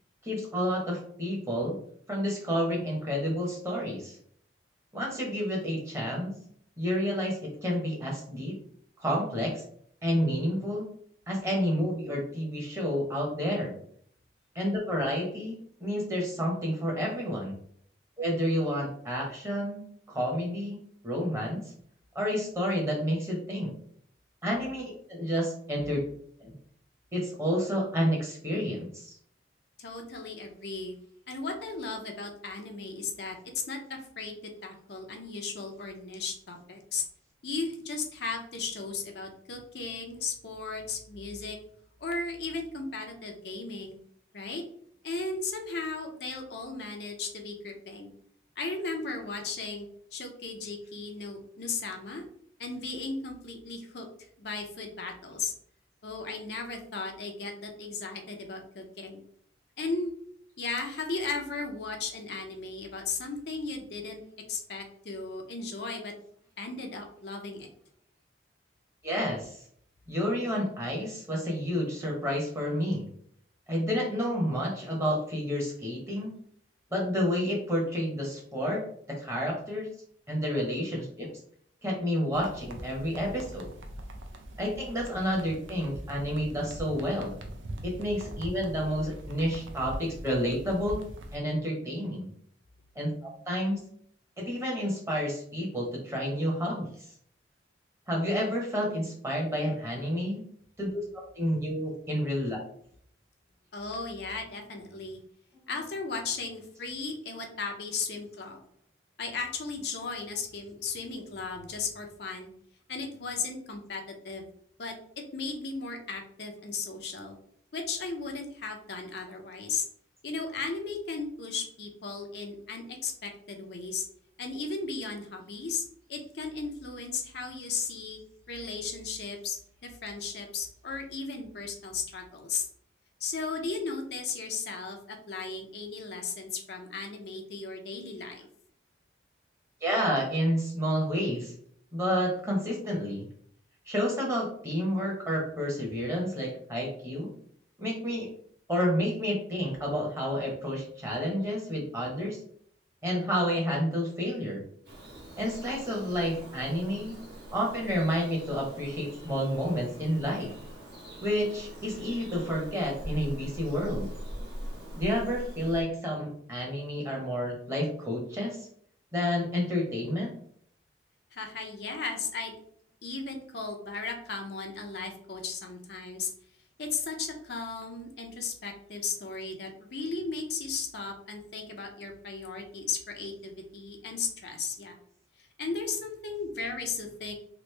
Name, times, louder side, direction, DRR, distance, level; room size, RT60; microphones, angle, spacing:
voice 1, 0.2-1.7 2.1-4.2 4.9-6.4 6.8-8.6 9.0-9.6 10.0-10.9 11.3-13.7 14.5-17.5 18.2-21.6 22.1-23.7 24.4-26.0 26.4-26.5 27.1-29.1 69.0-69.6 70.1-73.1 73.7-76.3 76.9-78.8 79.1-79.9 80.3-81.3 81.8-83.7 84.6-87.3 87.8-91.0 91.3-92.3 93.0-93.8 94.4-96.9 98.1-100.4 100.8-101.0 101.3-102.6 139.8-141.5 141.9-143.3 143.9-147.3 147.8-148.3 148.7-152.4 153.0-154.6 155.4-157.2 157.5-160.5 161.2-164.1 164.9-168.7 169.1-170.3, equal, 15° right, -2 dB, 0.9 m, -30 dB
voice 2, 29.8-30.9 31.3-34.3 34.6-37.0 37.4-41.6 42.0-44.0 44.3-44.6 45.0-48.1 48.6-52.2 52.6-54.1 54.4-55.5 56.0-59.2 59.8-60.1 60.6-64.2 64.5-66.1 66.6-67.7 103.7-105.2 105.7-108.6 109.2-112.5 112.9-114.5 114.8-114.9 115.3-117.4 117.7-119.8 120.2-124.1 124.4-125.8 126.1-128.2 128.5-129.6 129.8-132.7 133.2-138.5 171.3-172.6 173.0-176.3 176.8-185.0 185.4-187.3, left 4 dB, 60° left, 2 dB, 0.5 m, -36 dB
sound 1, 82.3-91.4, right 1 dB, 90° right, 0.5 m, -42 dB
Bird vocalization bird call bird song, 154.8-165.8, equal, 60° right, 1.1 m, -42 dB
3.0 x 2.5 x 3.2 m, 0.63 s
head